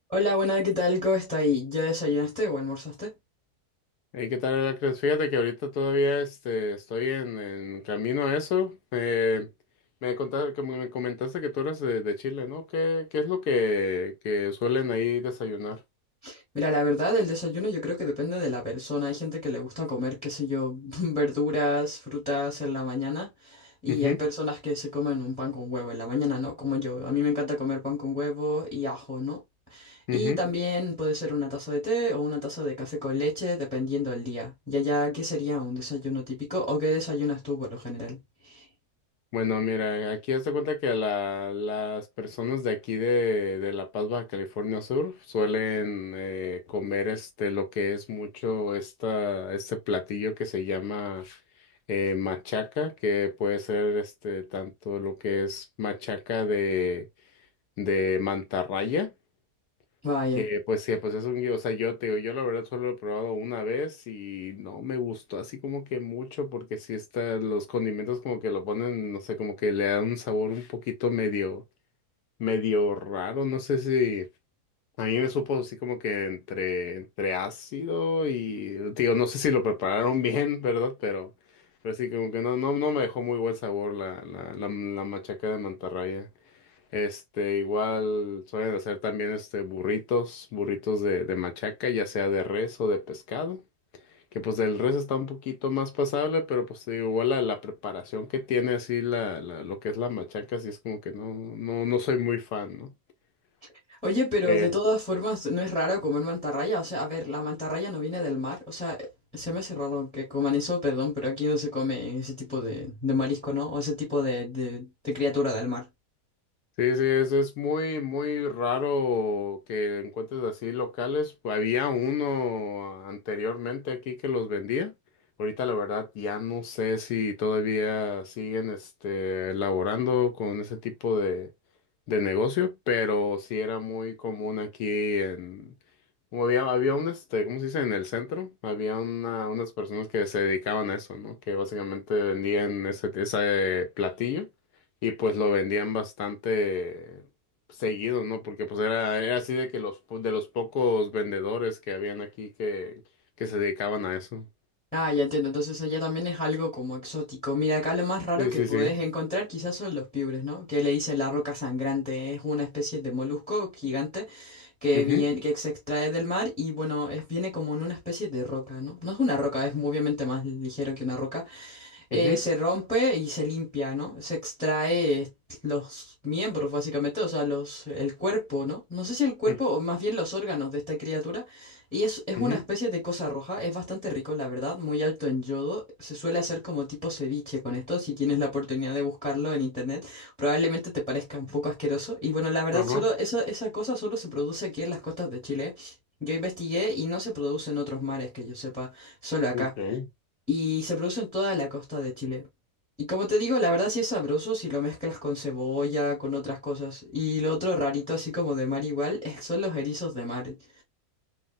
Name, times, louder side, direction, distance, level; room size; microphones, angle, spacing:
voice 1, 0.1-3.1 16.2-29.4 29.7-38.2 38.4-38.6 60.0-60.5 103.9-109.1 109.3-115.9 154.9-175.3 175.6-195.9 196.2-199.7 200.5-202.5 203.0-210.8, left 2 dB, 5° left, 1.1 m, -29 dB
voice 2, 4.1-9.5 10.0-15.8 23.9-24.2 30.1-30.4 39.3-51.4 51.9-57.1 57.8-59.1 60.4-71.6 72.4-74.3 75.0-81.3 81.8-86.3 86.9-93.6 94.3-102.9 104.5-104.7 116.8-124.9 125.4-131.5 132.1-135.7 136.3-144.5 145.0-147.2 147.8-153.0 153.4-154.4 158.4-159.0 164.9-165.2 172.1-172.4 179.5-179.6 182.3-182.6 192.7-193.1 199.5-200.1, left 5 dB, 80° left, 1.3 m, -28 dB
3.2 x 2.3 x 2.4 m
omnidirectional pair, 1.7 m